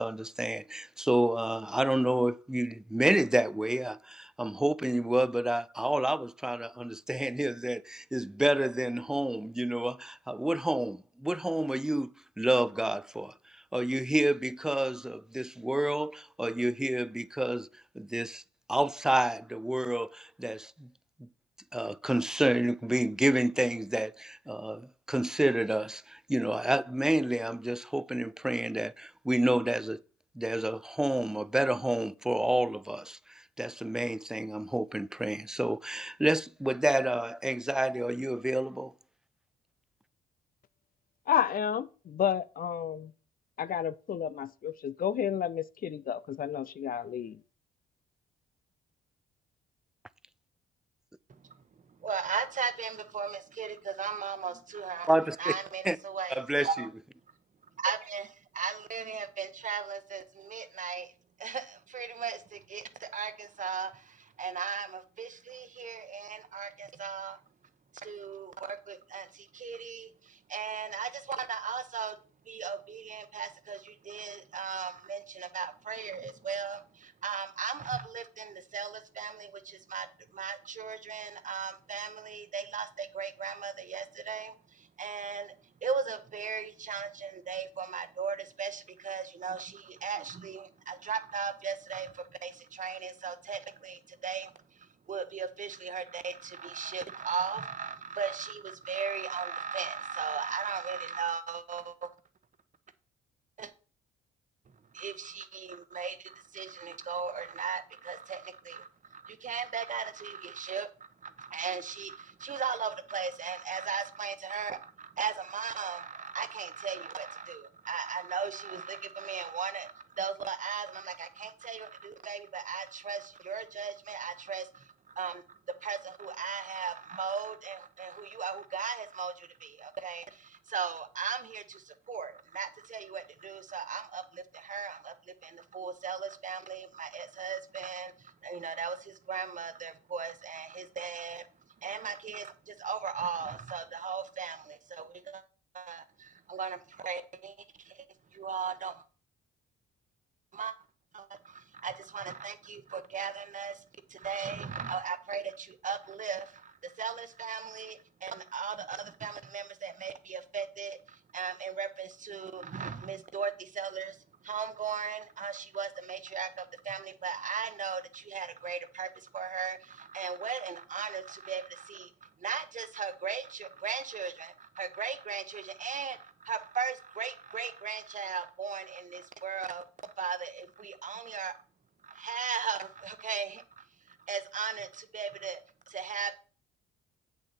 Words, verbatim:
understand. So uh, I don't know if you meant it that way. I, I'm hoping you were, but I, all I was trying to understand is that it's better than home. You know, uh, what home? What home are you love God for? Are you here because of this world, or you're here because of this outside the world that's uh, concerned, being given things that uh, considered us? You know, I, mainly I'm just hoping and praying that we know there's a there's a home, a better home for all of us. That's the main thing I'm hoping, praying. So let's, with that uh, anxiety, are you available? I am, but um, I gotta pull up my scriptures. Go ahead and let Miss Kitty go, because I know she gotta leave. Well, I tap in before Miss Kitty because I'm almost two hundred nine minutes away. God bless you. I've been, I literally have been traveling since midnight, pretty much to get to Arkansas, and I'm officially here in Arkansas to work with Auntie Kitty. And I just wanted to also be obedient, Pastor, because you did um, mention about prayer as well. Um, I'm uplifting the Sellers family, which is my my children um, family. They lost their great grandmother yesterday, and it was a very challenging day for my daughter, especially because, you know, she actually, I dropped off yesterday for basic training, so technically today would be officially her day to be shipped off, but she was very on the fence, so I don't really know if she made the decision to go or not, because technically you can't back out until you get shipped. And she she was all over the place, and as I explained to her, as a mom, I can't tell you what to do. I, I know she was looking for me and wanted those little eyes, and I'm like, I can't tell you what to do, baby, but I trust your judgment. I trust um, the person who I have molded and, and who you are, who God has molded you to be, okay? So I'm here to support, not to tell you what to do. So I'm uplifting her. I'm uplifting the full Sellers family, my ex-husband, you know, that was his grandmother, of course, and his dad, and my kids, just overall, so the whole family. So we're gonna, uh, I'm going to pray. If you all don't mind, I just want to thank you for gathering us today. I pray that you uplift the Sellers family and all the other family members that may be affected um, in reference to Miss Dorothy Sellers' homegoing. Uh, she was the matriarch of the family, but I know that you had a greater purpose for her, and what an honor to be able to see not just her great grandchildren, her great-grandchildren, and her first great-great-grandchild born in this world. Father, if we only are have, okay, as honored to be able to, to have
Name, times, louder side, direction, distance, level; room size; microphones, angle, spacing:
voice 1, 0.0-17.7 17.9-18.4 18.7-20.9 21.2-21.3 21.7-30.0 30.4-38.9 55.1-55.5 55.8-56.0 56.3-56.7, right 1 dB, 5° right, 0.4 m, -29 dB
voice 2, 41.3-43.1 43.6-47.4, left 9 dB, 45° left, 0.5 m, -31 dB
voice 3, 51.9-56.9 57.8-61.1 61.4-67.4 68.0-72.2 72.5-80.1 80.3-85.5 85.8-102.1 103.6-103.7 104.9-110.9 111.2-135.1 135.4-141.5 141.8-145.4 145.7-148.1 148.3-149.0 150.5-150.8 151.1-153.8 154.1-181.6 182.0-186.4, right 6 dB, 40° right, 1.1 m, -37 dB
8.1 x 6.4 x 4.3 m
cardioid pair, 90°, 20 cm